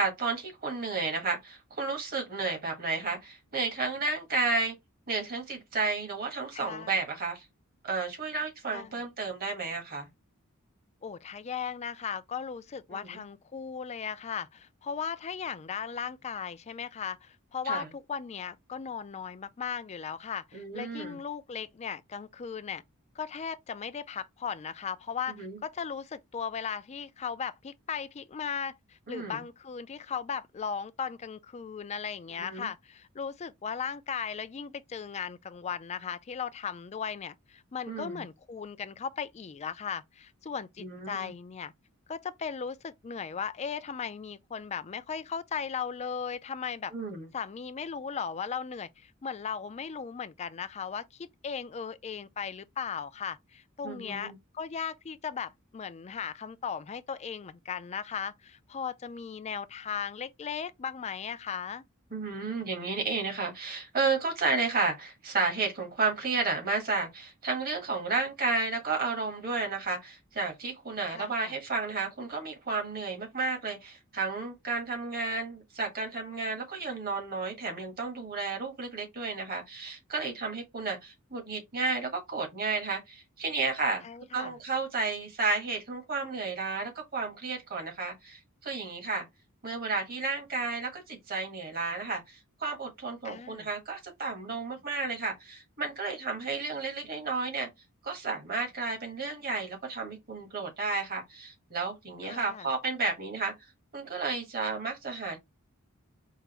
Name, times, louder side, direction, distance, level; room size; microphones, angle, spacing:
voice 1, 0.0-4.7 5.1-7.4 7.8-10.1 12.9-13.2 17.6-17.9 20.5-21.2 25.3-25.6 29.1-29.4 32.4-32.7 37.9-38.2 40.8-41.3 46.9-47.3 53.8-54.3 62.1-84.0 84.3-89.2 89.6-97.7 98.0-103.5 103.9-105.4, right 3 dB, 45° right, 1.4 m, -32 dB
voice 2, 6.5-7.0 8.7-8.9 11.0-22.8 23.2-41.7 42.1-46.9 47.3-61.8 71.1-71.6 84.0-84.6 93.2-93.7 102.2-102.7, left 6 dB, 30° left, 0.4 m, -37 dB
4.7 x 2.5 x 3.0 m
head